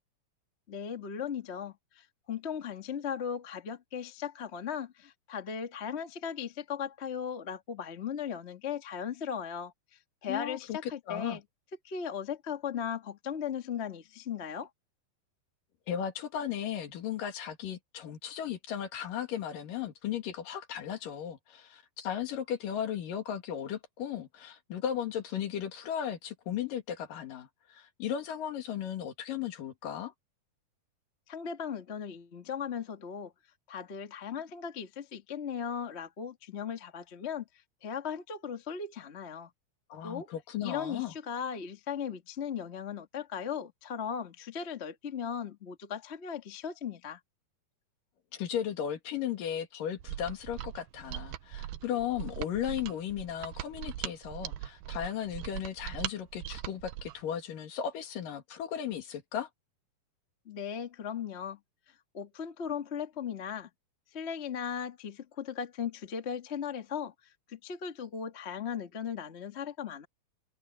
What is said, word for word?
네, 물론이죠. 공통 관심사로 가볍게 시작하거나 다들 다양한 시각이 있을 것 같아요 라고 말문을 여는 게 자연스러워요. 대화를 아, 시작할 그렇겠다. 때 특히 어색하거나 걱정되는 순간이 있으신가요? 대화 초반에 누군가 자기 정치적 입장을 강하게 말하면 분위기가 확 달라져. 자연스럽게 대화를 이어가기 어렵고 누가 먼저 분위기를 풀어야 할지 고민될 때가 많아. 이런 상황에서는 어떻게 하면 좋을까? 상대방 의견을 인정하면서도 다들 다양한 생각이 있을 수 있겠네요 라고 균형을 잡아주면 대화가 한쪽으로 쏠리지 않아요. 아, 또 이런 그렇구나. 이슈가 일상에 미치는 영향은 어떨까요? 처럼 주제를 넓히면 모두가 참여하기 쉬워집니다. 주제를 넓히는 게 덜 부담스러울 것 같아. 그럼 온라인 모임이나 커뮤니티에서 다양한 의견을 자연스럽게 주고받게 도와주는 서비스나 프로그램이 있을까? 네, 그럼요. 오픈 토론 플랫폼이나 슬랙이나 디스코드 같은 주제별 채널에서 규칙을 두고 다양한 의견을 나누는 사례가 많아요.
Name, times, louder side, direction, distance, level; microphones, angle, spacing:
voice 1, 0.7-9.7 10.2-11.4 11.8-14.7 31.3-33.3 33.7-37.5 37.8-39.5 40.0-40.3 40.6-47.2 60.4-61.6 62.1-63.7 64.1-67.1 67.5-70.1, left 7 dB, 45° left, 0.8 m, -37 dB
voice 2, 10.3-11.4 15.9-30.1 39.9-41.1 48.3-59.5, left 9 dB, 65° left, 3.6 m, -36 dB
Mechanisms, 50.0-57.2, right 13 dB, 85° right, 2.8 m, -40 dB
omnidirectional pair, 4.3 m